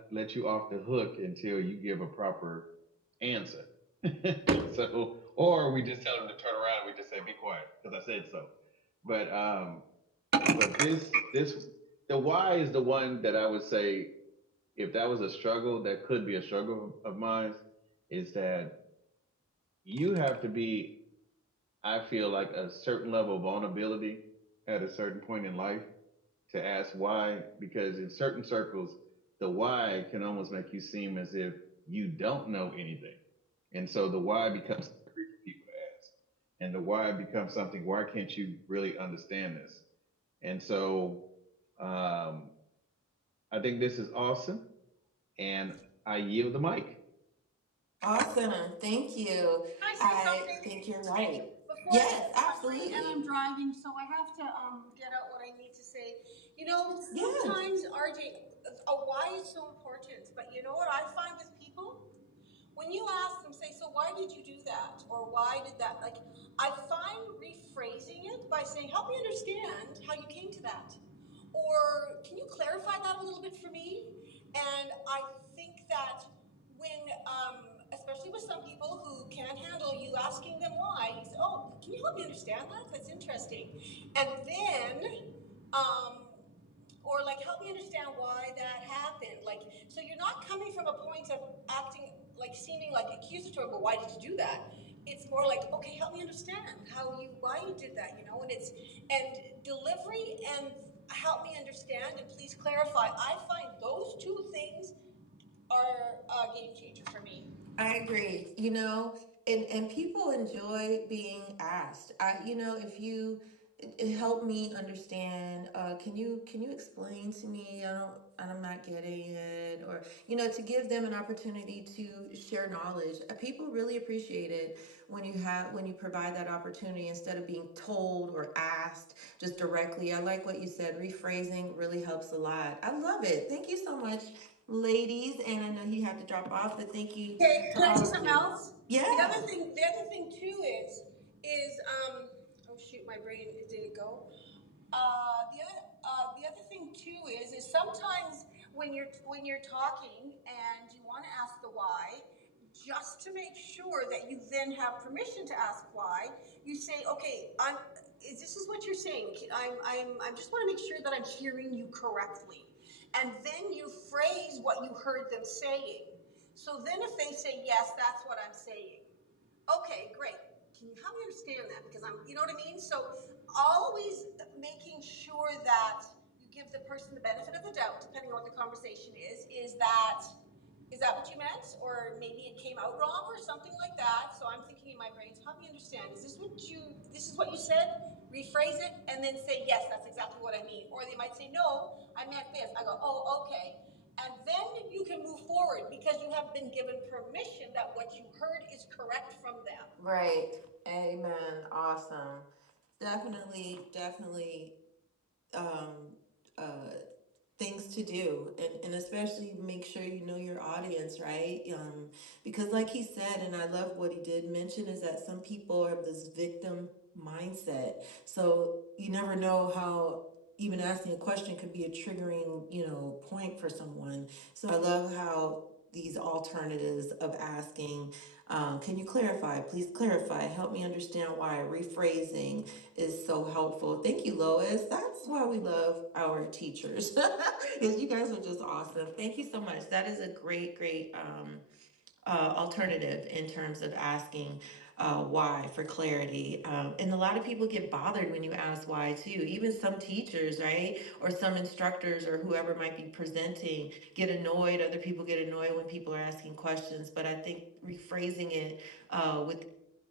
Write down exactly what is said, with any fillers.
let you off the hook until you give a proper answer. So, or we just tell them to turn around and we just say, be quiet, because I said so. But um, but this, this, the why is the one that I would say, if that was a struggle, that could be a struggle of mine, is that you have to be, I feel like, a certain level of vulnerability at a certain point in life to ask why, because in certain circles, the why can almost make you seem as if you don't know anything. And so the why becomes scary for people to ask. And the why becomes something, why can't you really understand this? And so um, I think this is awesome. And I yield the mic. Awesome. Thank you. Can I say I something? think you're right. Before yes, absolutely. And I'm driving, so I have to um, get out what I need to say. You know, sometimes, yes. R J, a why is so important. But you know what I find with people? When you ask them, say, so why did you do that? Or why did that? Like, I find rephrasing it by saying, help me understand how you came to that. Or can you clarify that a little bit for me? And I think that when, um, especially with some people who can't handle you asking them why, you say, oh, can you help me understand that? That's interesting. And then, um, or like, help me understand why that happened. Like, so you're not coming from a point of acting, like seeming like accusatory, but why did you do that? It's more like, okay, help me understand how you, why you did that, you know? And it's, and delivery and help me understand and please clarify. I find those two things are a game changer for me. I agree. You know, and, and people enjoy being asked. I, you know, if you help me understand, uh, can you can you explain to me? I don't, I'm not getting it. Or, you know, to give them an opportunity to share knowledge. People really appreciate it when you have when you provide that opportunity instead of being told or asked just directly. I like what you said. Rephrasing really helps a lot. I love it. Thank you so much, ladies. And I know you have to drop off, but thank you. Okay, can I say something else? Yeah. The other thing, the other thing too is is um. Oh shoot, my brain, did it go? Uh, the other, uh, the other thing too is, is sometimes when you're when you're talking and you want to ask the why, just to make sure that you then have permission to ask why, you say, okay, I'm. Is this is what you're saying? I'm. I'm. I just want to make sure that I'm hearing you correctly, and then you phrase what you heard them saying. So then, if they say yes, that's what I'm saying. Okay, great. Can you help me understand that? Because I'm, you know what I mean? So always making sure that you give the person the benefit of the doubt, depending on what the conversation is, is that, is that what you meant? Or maybe it came out wrong or something like that. So I'm thinking in my brain, so help me understand. Is this what you, this is what you said? Rephrase it and then say, yes, that's exactly what I mean. Or they might say, no, I meant this. I go, oh, okay. And then you can move forward because you have been given permission that what you heard is correct from them. Right. Amen. Awesome. Definitely, definitely um, uh, things to do. And, and especially make sure you know your audience, right? Um, because like he said, and I love what he did mention, is that some people have this victim mindset. So you never know how even asking a question could be a triggering, you know, point for someone. So I love how these alternatives of asking, um, can you clarify? Please clarify. Help me understand why. Rephrasing is so helpful. Thank you, Lois. That's why we love our teachers. You guys are just awesome. Thank you so much. That is a great, great um, uh, alternative in terms of asking Uh, why, for clarity. Um, and a lot of people get bothered when you ask why too. Even some teachers, right? Or some instructors or whoever might be presenting get annoyed. Other people get annoyed when people are asking questions. But I think rephrasing it uh, with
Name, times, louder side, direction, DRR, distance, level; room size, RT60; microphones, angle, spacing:
voice 1, 0.0-2.6 3.2-3.6 4.0-5.1 5.4-8.5 9.0-9.8 10.6-11.0 11.3-11.5 12.1-14.1 14.8-17.5 18.1-18.7 19.9-20.9 21.8-24.2 24.7-25.9 26.5-28.9 29.4-31.5 31.9-33.1 33.7-34.9 35.2-36.0 36.6-39.8 40.4-41.2 41.8-42.5 43.5-44.6 45.4-45.7 46.1-47.0, right 3 dB, 25° right, 5 dB, 0.7 m, -33 dB
voice 2, 48.0-51.4 51.9-53.2 57.1-57.5 107.8-113.4 113.8-137.4 137.7-138.4 138.9-139.4 200.0-200.5 200.8-202.4 203.0-204.7 205.5-206.1 206.6-207.0 207.6-216.9 217.1-220.2 220.6-225.6 225.9-241.9 242.3-259.6, right 3 dB, 90° right, 2 dB, 1.8 m, -34 dB
voice 3, 49.8-50.8 51.8-52.0 52.7-55.7 55.9-58.4 58.6-62.0 62.8-75.2 75.6-76.3 76.7-77.8 78.0-86.4 87.0-104.9 105.2-105.4 105.7-107.8 137.4-138.6 139.2-141.0 141.4-142.3 142.6-152.2 152.7-156.3 156.6-157.8 158.2-166.0 166.6-169.0 169.7-170.3 170.8-174.3 174.5-175.9 176.5-180.3 180.8-193.7 194.2-199.8, right 4 dB, 45° right, 2 dB, 1.9 m, -36 dB
23.0 x 15.0 x 2.5 m, 0.80 s
head